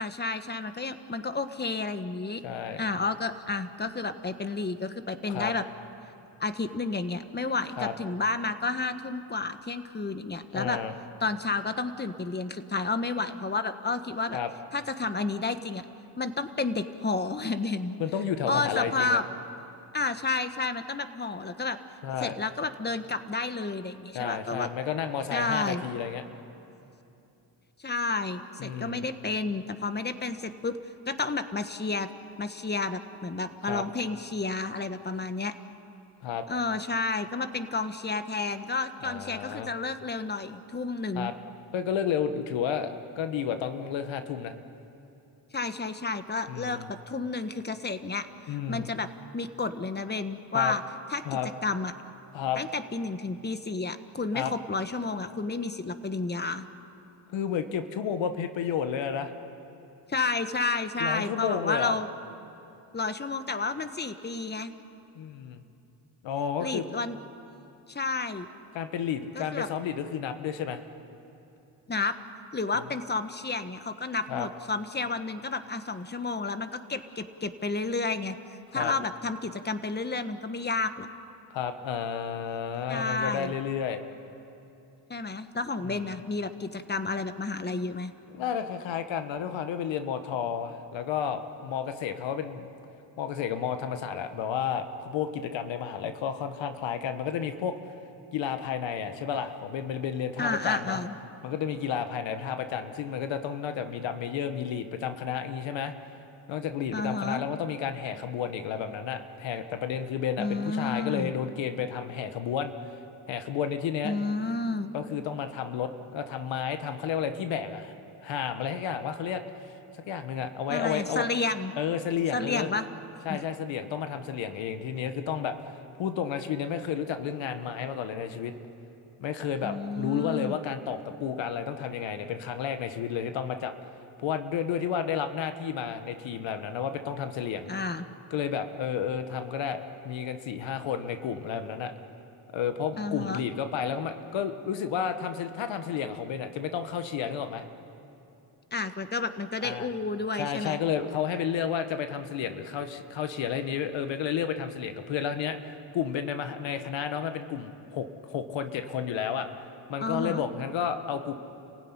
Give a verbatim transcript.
อ่าใช่ๆมันก็ยังมันก็โอเคอะไรอย่างงี้ใช่อาอ้อก็อาก็คือแบบไปเป็นลีดก็คือไปเป็นครับได้แบบอาทิตย์หนึ่งอย่างเงี้ยไม่ไหวกลับถึงครับบ้านมาก็ห้าทุ่มกว่าเที่ยงคืนอย่างเงี้ยแล้วแบบอาตอนเช้าก็ต้องตื่นไปเรียนสุดท้ายอ้อไม่ไหวเพราะว่าแบบอ้อคิดว่าแบบครับถ้าจะทำอันนี้ได้จริงอะมันต้องเป็นเด็กหอไงเบนมันต้องอยู่แถวอ้อมหาสภาพลัยจริงอะอาใช่ๆมันต้องแบบหอแล้วก็แบบใช่เสร็จแล้วก็แบบเดินกลับได้เลยอะไรอย่างงี้ใช่ใช่ใช่เปล่าก็แบบมันก็นั่งมอไซใช่ ค์ห้านาทีอะไรเงี้ยใช่เสอืร็จก็ไม่ได้มเป็นแต่พอไม่ได้เป็นเสร็จปุ๊บก็ต้องแบบมาเชียร์มาเชียร์แบบเหมือนแบบคมาร้รับองเพลงเชียร์อะไรแบบประมาณเนี้ยครับเออใช่ก็มาเป็นกองเชียร์แทนก็กอ่องเชียร์ก็คือจะาเลิกเร็วหน่อยทุ่มหนึ่งครับเอ้ยก็เลิกเร็วถือว่าก็ดีกว่าต้องเลิกห้าทุ่มนะใช่ใช่ใช่ก็อืเลิกแบบมทุ่มหนึ่งคือเกษตรเนี้ยอืมมันจะแบบมีกฎเลยนะเบนว่าครับถ้ากิจครับกรรมอ่ะครับตั้งแต่ปีหนึ่งถึงปีสี่อ่ะคุณไม่ครบร้ครับอยชั่วโมงอ่ะคุณไม่มีสิทธิ์รับปริญญา คือเหมือนเก็บชั่วโมงบำเพ็ญประโยชน์เลยอะนะใช่ใช่ใช่ร้อยชั่วพอแบบว่าเราโมงเลยเหรอร้อยชั่วโมงแต่ว่ามันสี่ปีไงอืมอ๋อก็คือลีดวันใช่การเป็นลีดการเป็นก็คือแบบซ้อมลีดก็คือนับด้วยใช่ไหมนับหรือว่าเป็นซ้อมเชียร์อย่างเงี้ยเขาก็นับครับหมดซ้อมเชียร์วันหนึ่งก็แบบอ่ะสองชั่วโมงแล้วมันก็เก็บเก็บเก็บไปเรื่อยๆไงคถ้ารับเราแบบทำกิจกรรมไปเรื่อยๆมันก็ไม่ยากหรอกครับอ่าใชมันก็ได้่เรื่อยใช่ไหมแล้วของเบนนะมีแบบกิจกรรมอะไรแบบมหาลัยเยอะไหมๆน่าจะคล้ายๆกันนะด้วยความที่เป็นเรียนมอทอแล้วก็มอเกษตรเขาก็เป็นมอเกษตรกับมอธรรมศาสตร์อะแบบว่าพวกกิจกรรมในมหาลัยก็ค่อนข้างคล้ายกันมันก็จะมีพวกกีฬาภายในอะใช่ปะล่ะของเบนมันเป็นเรียนท่าอ่าอ่าอ่าประจันเนาะมันก็จะมีกีฬาภายในท่าประจันซึ่งมันก็จะต้องนอกจากมีดัมเมเยอร์มีลีดประจำคณะอย่างนี้ใช่ไหม นอกจากลีดประจำคอ่าฮะณะแล้วก็ต้องมีการแห่ขบวนอีกอะไรแบบนั้นอ่ะแห่แต่ประเด็นคือเบนอือ่ะเป็นผู้ชายก็เลยโดนมเกณฑ์ไปทำแห่ขบวนแห่ขบวนในที่เนี้ยอืมก็คือต้องมาทำรถก็ทำไม้ทำเขาเรียกว่าอะไรที่แบกอะหามอะไรสักอย่างว่าเขาเรียกสักอย่างหนึ่งอะเอาไว้อะไรเอาไว้เอาไว้เสลียงเออเสลี่ยงเออเสลียงปะใช่ใช่เสลี่ยงต้องมาทำเสลี่ยงเองทีนี้คือต้องแบบพูดตรงนะชีวิตเนี้ไม่เคยรู้จักเรื่องงานไม้มาก่อนเลยในชีวิตไม่เคยแบอืบรู้ว่าเลยว่าการมตอกตะปูการอะไรต้องทำยังไงเนี่ยเป็นครั้งแรกในชีวิตเลยที่ต้องมาจับเพราะว่าด้วยด้วยที่ว่าได้รับหน้าที่มาในทีมอะไรแบบนั้นนะว่าเป็นต้องทำเสลี่ยงอ่าก็เลยแบบเออเออทำก็ได้มีกันสี่ห้าคนในกลุ่มอะไรแบบนั้นอ่ะ เออเพราะอ่ากลุ่มฮะลีดก็ไปแล้วก็มาก็รู้สึกว่าทำเสถ้าทำเฉลี่ยงของเบนอ่ะจะไม่ต้องเข้าเชียร์นึกออกไหมอ่ามันก็แบบมันก็อ่าได้อูด้วยใช่ใช่ไหมใช่ก็เลยเขาให้เป็นเลือกว่าจะไปทำเฉลี่ยงหรือเข้าเข้าเชียร์อะไรนี้เออเบนก็เลยเลือกไปทำเฉลี่ยงกับเพื่อนแล้วเนี้ยกลุ่มเป็นในมหาในคณะเนาะมันเป็นกลุ่มหกหกคนเจ็ดคนอยู่แล้วอ่ะมันก็เลยอ่าฮะบอกงั้นก็เอากลุ่ม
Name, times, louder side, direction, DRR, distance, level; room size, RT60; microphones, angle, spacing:
voice 1, 0.0-2.4 2.8-5.6 6.4-10.8 11.2-14.4 14.7-15.8 16.2-17.9 18.5-19.2 19.9-21.8 22.2-24.7 25.3-25.8 27.8-30.8 31.0-32.1 32.4-35.5 36.5-41.3 45.5-48.3 48.7-49.1 49.3-50.8 51.1-51.9 52.5-56.6 60.1-62.1 62.9-64.7 66.6-67.2 67.9-68.5 69.3-69.7 71.9-72.1 72.5-78.3 78.7-81.1 82.9-83.5 85.1-88.1 100.4-101.1 106.9-107.4 110.4-111.3 114.0-114.9 120.7-121.7 122.3-122.9 123.3-123.4 129.6-130.6 137.7-138.0 143.0-143.4 148.7-150.8 160.0-160.5, left 3 dB, 20° left, 10 dB, 1.5 m, -31 dB
voice 2, 2.4-2.8 5.3-5.5 7.8-7.9 10.5-10.9 14.3-14.5 18.0-19.2 22.0-22.4 24.1-26.2 28.6-29.0 33.7-33.8 36.2-36.4 39.0-39.7 41.1-41.3 41.7-44.5 46.5-46.9 48.5-48.9 50.5-50.7 51.2-51.5 52.3-52.6 54.3-54.5 57.3-59.3 61.0-61.9 65.1-65.6 66.2-66.8 68.7-70.8 74.3-74.5 78.7-78.9 81.5-84.0 85.8-86.1 88.3-92.7 93.2-97.8 98.3-101.0 101.4-105.9 106.5-112.7 113.3-114.1 114.9-117.9 118.2-119.4 120.1-121.3 121.8-122.7 123.2-128.5 129.2-133.7 134.2-137.7 138.3-139.8 140.0-141.9 142.5-147.6 149.6-149.9 150.3-159.5 159.9-161.3, left 8 dB, 70° left, 9 dB, 1.5 m, -31 dB
29.5 x 16.0 x 9.8 m, 2.8 s
supercardioid pair, 75°, 46 cm